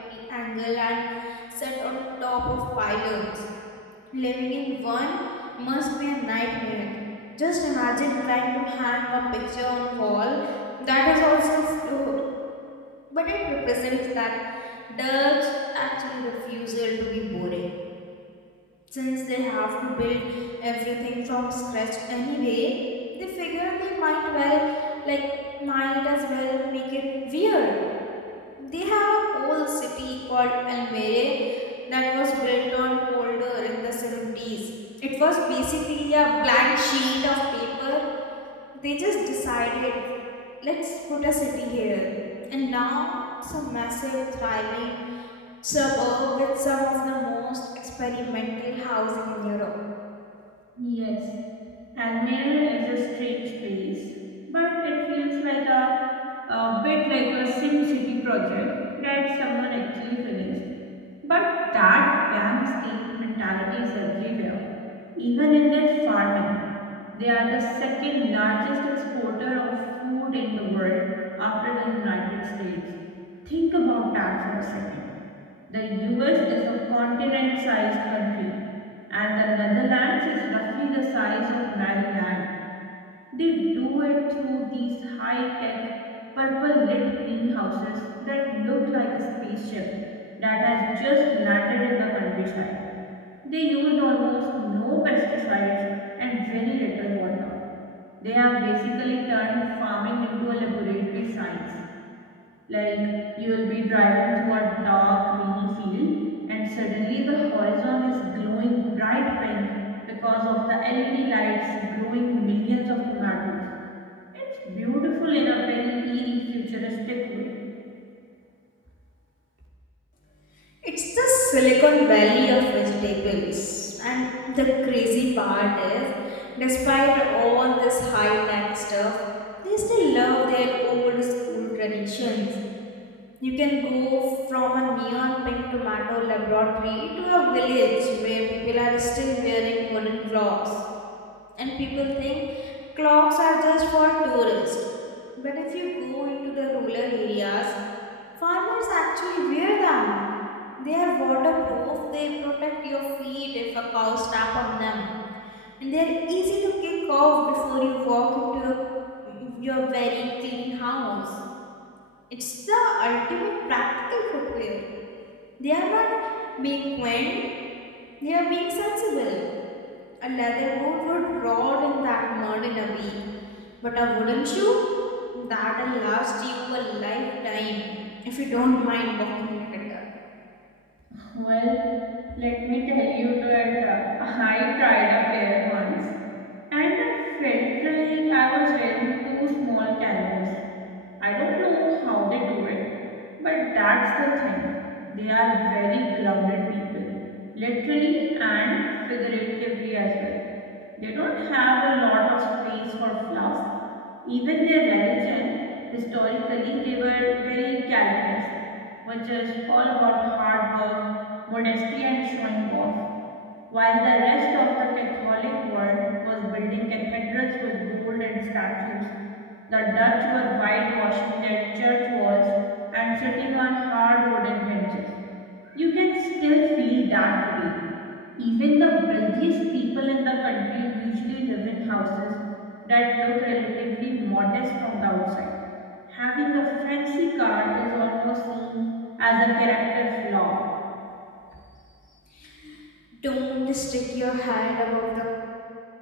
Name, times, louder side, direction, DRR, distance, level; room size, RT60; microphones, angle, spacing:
voice 1, 0.1-3.3 4.1-5.2 5.6-6.9 7.4-12.2 13.1-14.3 14.9-17.8 18.9-22.7 23.2-24.6 25.0-25.2 25.6-27.8 28.6-31.6 31.9-34.6 35.0-38.0 38.8-40.0 40.6-42.1 42.5-43.2 43.4-45.0 45.6-47.6 48.0-49.7 120.8-129.1 129.6-132.5 133.4-140.8 141.6-144.8 145.4-147.7 148.4-150.2 150.8-155.1 155.8-158.7 159.2-161.2 162.4-163.8 164.1-164.8 165.6-166.3 166.6-167.4 168.2-169.5 170.2-173.1 173.8-174.8 175.3-178.0 178.2-180.0 242.4-242.8 243.2-245.2, left 1 dB, 40° left, -3 dB, 2.5 m, -24 dB
voice 2, 50.8-51.2 51.9-54.0 54.5-56.0 56.5-60.6 61.2-64.6 65.2-66.6 67.1-71.1 71.4-72.8 73.5-75.0 75.7-78.6 79.1-82.4 83.3-85.8 86.3-89.9 90.4-92.8 93.4-95.8 96.2-97.6 98.2-101.6 102.7-103.0 103.4-106.1 106.5-109.7 110.1-113.6 114.3-117.5 181.1-181.8 182.4-186.0 186.7-190.5 191.2-192.8 193.4-194.7 195.1-197.1 197.5-200.4 201.0-203.6 204.2-205.5 205.9-208.4 209.1-211.0 211.5-212.9 213.7-219.0 219.7-222.4 222.9-225.1 225.7-227.7 228.4-232.3 232.8-235.5 236.1-238.9 239.2-240.6, equal, 70° right, -3 dB, 3.3 m, -23 dB
27.5 x 10.0 x 4.8 m, 2.4 s
head